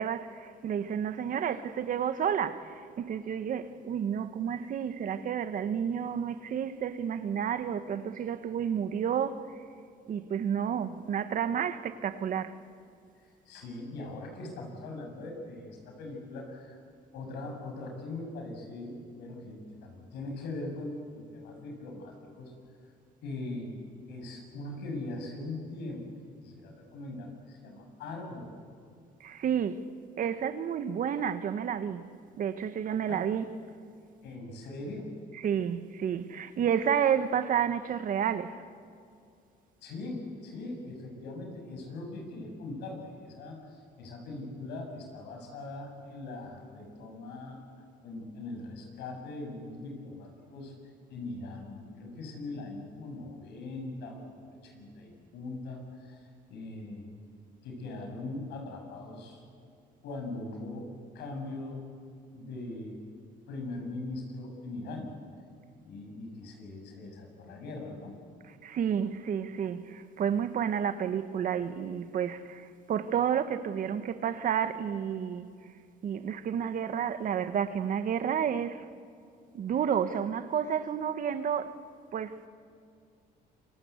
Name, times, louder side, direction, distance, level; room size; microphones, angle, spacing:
voice 1, 0.0-9.5 10.1-12.6 29.2-29.8 30.2-32.0 32.4-33.4 35.4-38.6 68.6-75.5 76.0-78.9 79.5-81.8 82.1-82.5, right 8 dB, 55° right, 1.5 m, -30 dB
voice 2, 13.2-16.8 17.1-22.5 23.2-23.8 24.1-26.1 26.4-28.5 33.1-33.2 34.2-35.2 39.8-47.6 48.0-50.7 51.1-57.1 57.6-59.4 60.0-60.9 61.1-61.8 62.3-63.0 63.5-65.1 65.9-68.1, left 2 dB, 80° left, 7.2 m, -41 dB
27.0 x 24.0 x 8.3 m
cardioid pair, 110°, 17 cm